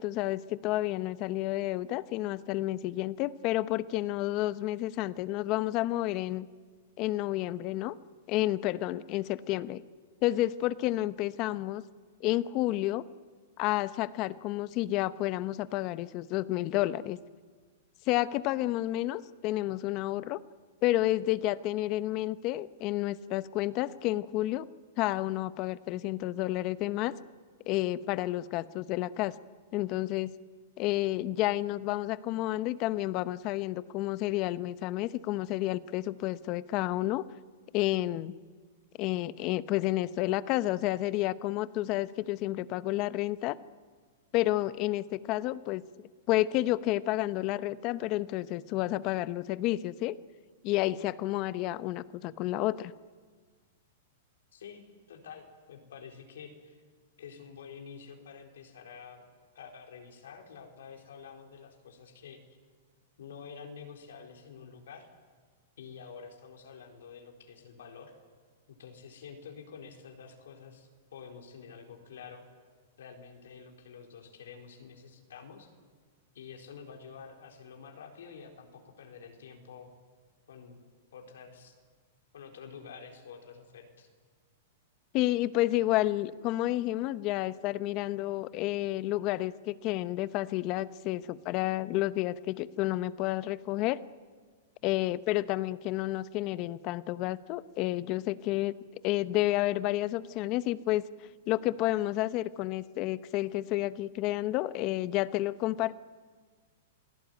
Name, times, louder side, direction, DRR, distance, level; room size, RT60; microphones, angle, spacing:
voice 1, 0.0-6.5 7.0-8.0 8.3-9.8 10.2-11.8 12.2-13.0 13.6-17.2 18.1-20.4 20.8-24.7 25.0-27.1 27.7-29.3 29.7-30.3 30.8-37.2 37.7-38.3 39.0-43.6 44.3-45.8 46.3-50.1 50.6-52.9 85.1-94.0 94.8-98.7 99.0-101.0 101.5-105.9, left 16 dB, 40° left, 15 dB, 0.9 m, -30 dB
voice 2, 54.5-56.8 57.2-59.2 59.5-62.4 63.2-65.1 65.8-68.1 68.7-72.4 73.0-75.7 76.3-79.9 80.5-80.8 81.1-81.7 82.3-84.1, left 6 dB, 80° left, 3 dB, 4.2 m, -48 dB
27.0 x 17.5 x 9.3 m, 1.5 s
hypercardioid pair, 140°, 0 cm